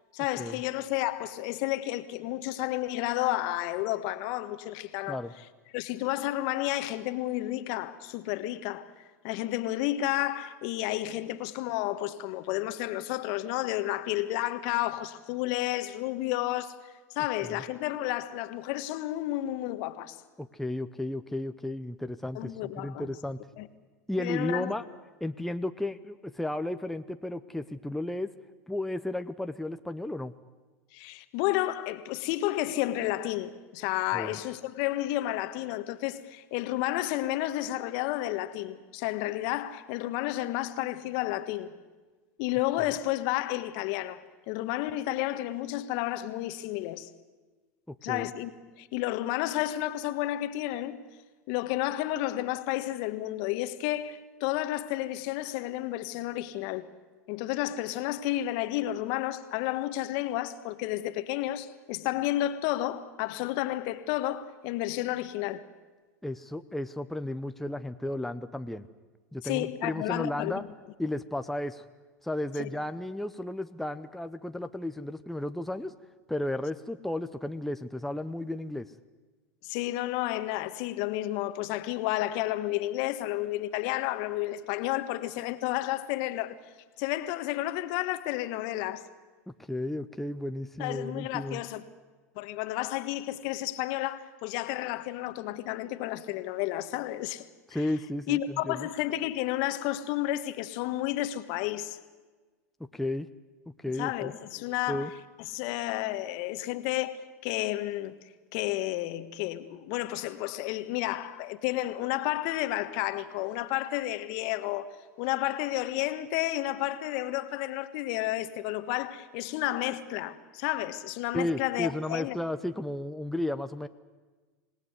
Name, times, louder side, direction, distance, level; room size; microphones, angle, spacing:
voice 1, 0.1-5.2 5.7-8.9 9.2-16.7 17.1-20.2 22.3-23.1 23.6-23.7 24.2-24.7 30.9-41.7 42.4-44.2 44.5-47.1 48.0-48.5 48.8-51.0 51.5-56.9 57.3-65.6 69.4-70.6 72.6-72.7 79.6-86.6 87.0-89.1 90.8-91.8 92.3-97.9 98.3-102.0 104.0-105.1 105.5-107.2 107.4-108.1 108.5-114.9 115.2-122.4, left 15 dB, 55° left, 1.5 m, -31 dB
voice 2, 20.4-23.4 24.1-24.8 25.2-28.3 28.7-30.3 34.1-34.3 47.9-48.3 66.2-68.9 69.3-70.7 71.0-71.8 72.2-75.9 76.3-78.9 89.7-91.6 97.7-98.9 102.9-103.3 103.7-104.3 104.9-105.1 121.3-123.9, left 1 dB, ahead, 0.9 m, -33 dB
26.5 x 18.5 x 9.6 m
hypercardioid pair, 95°, 9 cm